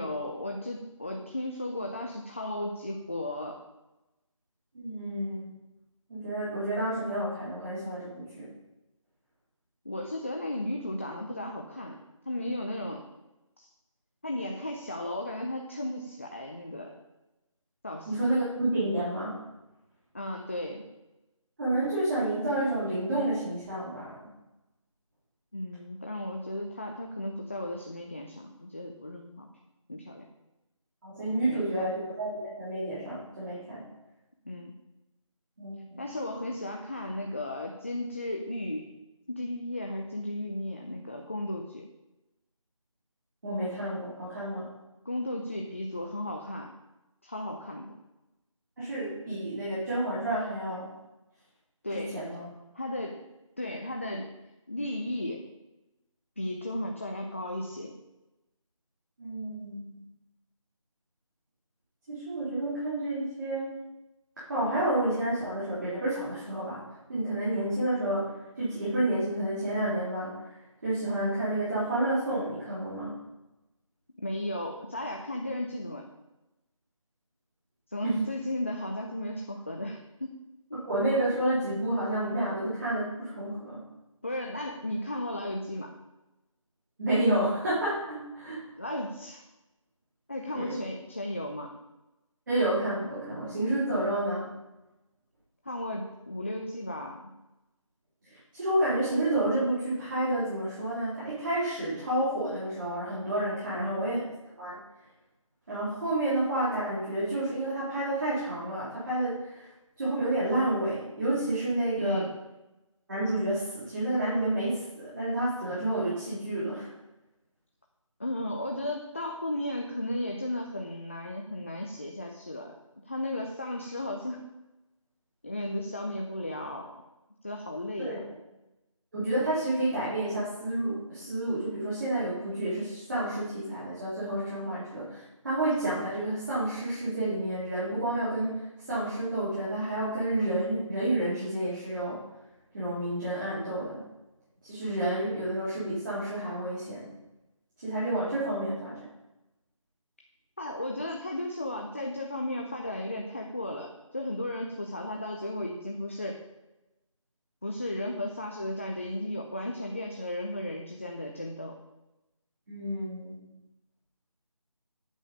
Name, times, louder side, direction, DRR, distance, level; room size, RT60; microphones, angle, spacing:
voice 1, 0.0-3.6 9.8-12.0 12.3-13.0 13.6-13.7 14.2-16.9 17.8-18.3 20.1-20.8 25.5-29.5 29.9-30.2 31.5-31.7 34.4-34.8 36.0-38.9 39.3-41.9 45.0-46.7 47.2-48.0 51.8-52.2 52.7-53.2 53.6-54.3 54.7-55.5 56.4-58.0 74.2-76.1 77.9-80.8 84.2-85.9 88.8-89.4 90.3-91.7 95.6-97.3 103.7-103.9 111.9-112.3 118.2-124.5 125.4-127.0 127.4-128.2 150.6-156.4 157.6-161.8, left 1 dB, 25° left, 1 dB, 0.5 m, -35 dB
voice 2, 4.7-5.5 6.1-8.6 18.1-19.4 21.6-24.2 31.0-33.8 35.6-35.8 43.4-44.7 48.8-50.9 51.9-52.5 59.2-60.0 62.1-63.9 64.5-70.4 70.8-73.1 78.0-78.2 80.8-83.8 87.0-88.6 90.5-90.8 92.5-94.5 98.3-104.2 104.6-104.8 105.7-109.7 110.0-112.3 113.1-116.9 128.0-128.2 129.1-142.2 142.7-144.0 144.6-147.1 147.8-148.9 162.7-163.4, right 1 dB, 40° right, -10 dB, 3.8 m, -30 dB
8.9 x 7.0 x 5.5 m, 0.99 s
figure-of-eight pair, 170°, 17 cm